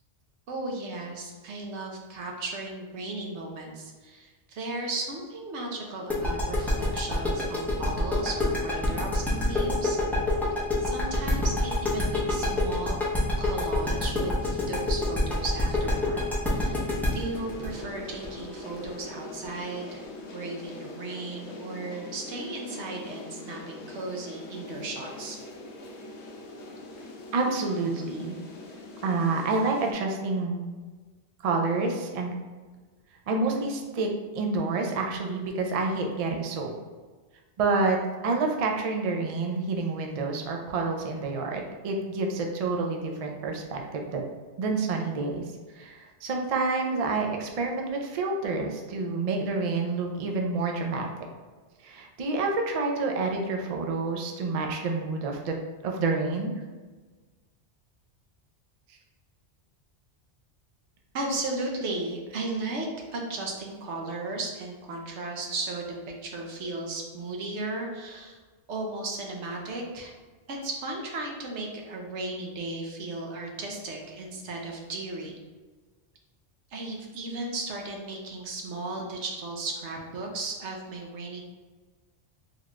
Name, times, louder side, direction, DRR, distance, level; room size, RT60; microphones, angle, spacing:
voice 1, 0.5-10.0 10.8-13.0 13.4-20.0 20.3-25.4 27.9-28.0 61.1-62.9 63.1-65.9 66.2-68.4 68.7-70.1 70.5-75.4 76.7-81.4, right 2 dB, 80° right, 1 dB, 1.0 m, -35 dB
sound 1, 6.1-18.8, left 1 dB, ahead, 0.6 m, -26 dB
sound 2, 16.6-29.9, left 2 dB, 80° left, 0.9 m, -43 dB
voice 2, 27.3-28.3 29.0-30.6 31.4-32.3 33.3-34.1 34.3-36.7 37.6-44.2 44.6-45.4 45.8-51.1 51.8-55.5 55.8-56.5, right 3 dB, 65° right, 1 dB, 0.3 m, -28 dB
3.5 x 2.4 x 3.2 m, 1.4 s
omnidirectional pair, 1.2 m